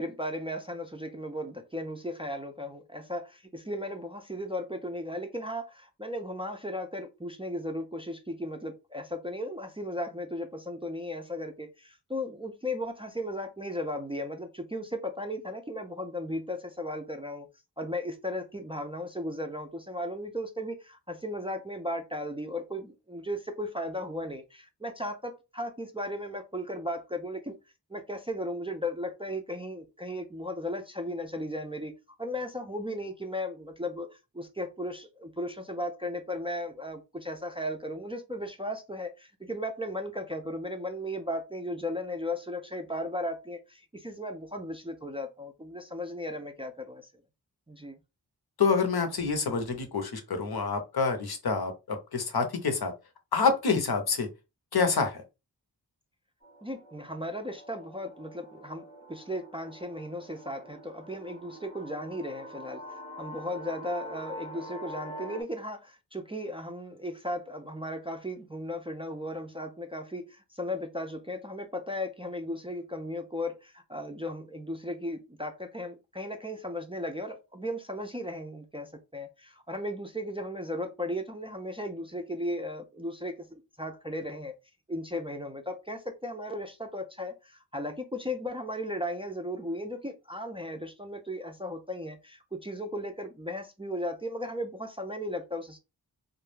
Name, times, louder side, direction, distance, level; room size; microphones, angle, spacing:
voice 1, 0.0-17.5 17.8-27.6 27.9-47.1 47.7-48.0 56.6-62.8 63.2-84.5 84.9-95.8, left 1 dB, 15° right, 0.3 m, -36 dB
voice 2, 48.6-52.9 53.3-54.3 54.7-55.2, left 5 dB, 65° left, 0.7 m, -27 dB
sound 1, 56.4-65.4, equal, 15° left, 0.7 m, -45 dB
2.2 x 2.0 x 3.1 m
wide cardioid pair, 60°, 41 cm